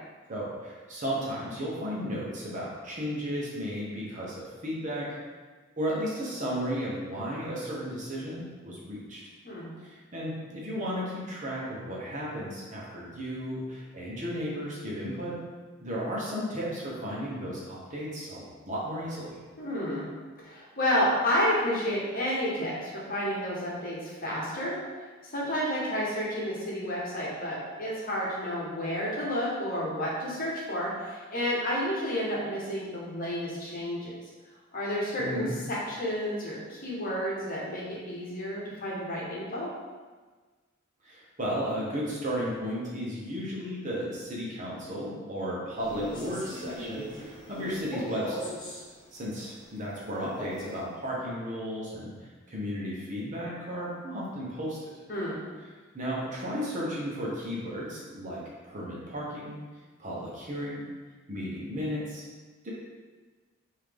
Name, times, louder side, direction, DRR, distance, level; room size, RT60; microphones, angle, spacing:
voice 1, 0.3-5.1 5.8-9.2 9.8-15.4 15.8-19.3 35.2-35.5 41.0-48.5 49.1-52.1 52.5-54.9 55.9-59.5 60.0-60.9 61.3-62.2 62.6-62.7, equal, 40° right, -5 dB, 1.1 m, -34 dB
voice 2, 19.6-20.1 20.4-24.7 25.2-34.1 34.7-39.7 55.1-55.4, equal, 45° left, -5 dB, 1.1 m, -30 dB
Male speech man speaking, 45.7-48.9 50.2-50.9, equal, 20° left, 1.0 m, -38 dB
5.5 x 2.8 x 3.4 m, 1.4 s
head